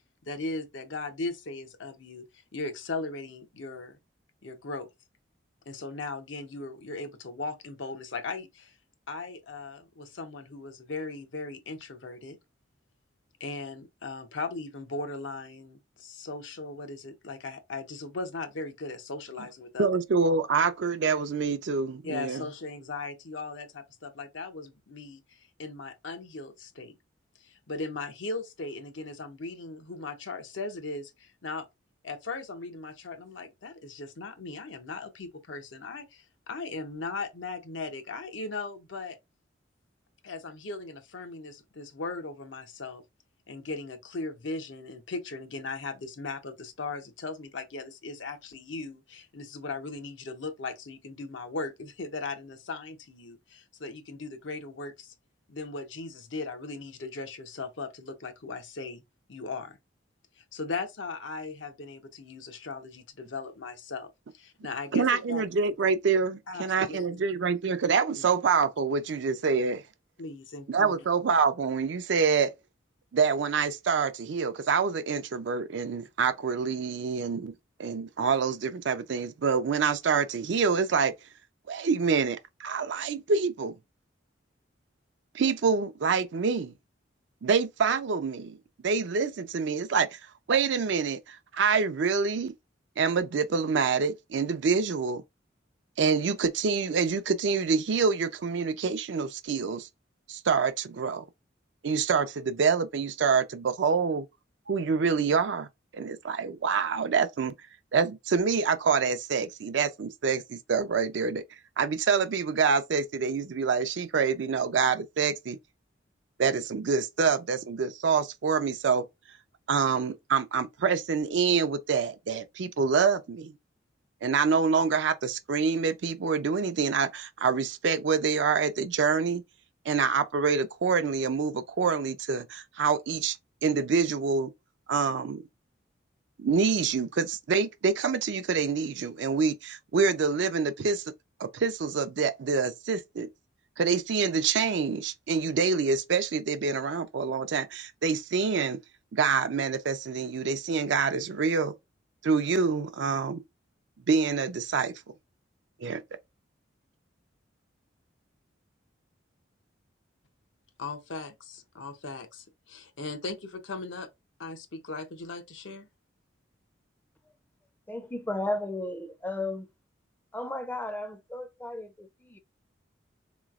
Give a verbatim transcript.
that is, that God did say is of you, you're accelerating your your growth. And so now again, you're you're able to walk in boldness. Like I I uh, was someone who was very, very introverted and uh, probably even borderline social. What is it? Like I, I just was not very good at socializing with others. Social, awkward. That was me too. Yeah, yeah, social anxiety, all that type of stuff. Like that was me in my unhealed state. But in my healed state, and again, as I'm reading who my chart says it is, now at first I'm reading my chart and I'm like, that is just not me. I am not a people person. I I am not magnetic. I, you know, but as I'm healing and affirming this this word over myself and getting a clear vision and picture, and again, I have this map of the stars that tells me like, yeah, this is actually you, and this is what I really need you to look like so you can do my work that I didn't assign to you, so that you can do the greater works than what Jesus did. I really need you to dress yourself up to look like who I say you are. So that's how I have been able to use astrology to develop myself. Now, I guess Can I interject right there? Can I interject right there? Because that was so powerful, what you just said. Please. That was so powerful when you said that when I started to heal, because I was an introvert and awkwardly and, and all those different type of things. But when I started to heal, it's like, wait a minute, I like people. People like me. They follow me. They listen to me. It's like, wait a minute, I really am a diplomatic individual. And you continue, as you continue to heal, your communicational skills start to grow. You start to develop and you start to behold who you really are. And it's like, wow, that's some, that's, to me, I call that sexy. That's some sexy stuff right there. I be telling people God's sexy. They used to be like, she crazy. No, God is sexy. That is some good stuff. That's some good sauce for me. So um, I'm, I'm pressing in with that, that people love me. And I no longer have to scream at people or do anything. I, I respect where they are at the journey, and I operate accordingly and move accordingly to how each individual um, needs you. Because they, they come into you because they need you. And we, we're the living epistle, epistles of that, the assistance. Because they seeing the change in you daily, especially if they've been around for a long time. They seeing God manifesting in you. They seeing God is real through you um, being a disciple. Yeah. All facts. All facts. And thank you for coming up. I Speak Life. Would you like to share? Thank you for having me. Um, oh my God, I'm so excited to see you.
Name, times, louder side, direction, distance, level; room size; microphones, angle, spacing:
voice 1, 0.2-4.0 4.4-4.9 5.7-8.7 9.1-12.4 13.4-19.9 22.0-26.9 27.4-31.7 32.0-39.2 40.2-43.0 43.5-55.1 55.5-59.0 59.3-59.8 60.5-65.4 66.5-67.2 68.2-68.3 70.2-70.9 160.8-164.1 164.4-165.9, left 3 dB, 80° left, 0.7 m, -38 dB
voice 2, 19.8-22.4 64.9-69.8 70.7-72.5 73.1-77.5 77.8-81.1 81.7-83.7 85.3-86.7 87.4-88.6 88.8-90.2 90.5-92.5 93.0-95.2 96.0-99.9 100.3-101.2 101.8-104.3 104.7-105.7 105.9-107.5 107.9-111.4 111.8-115.6 116.4-119.1 119.7-123.5 124.2-129.4 129.9-133.4 133.6-134.5 134.9-135.4 136.4-141.0 141.4-143.3 143.8-148.8 149.1-151.7 152.2-153.4 154.1-154.9 155.8-156.0, right 5 dB, 65° right, 0.4 m, -26 dB
voice 3, 167.9-169.7 170.3-172.4, left 1 dB, 10° left, 0.4 m, -34 dB
3.9 x 3.0 x 2.4 m
head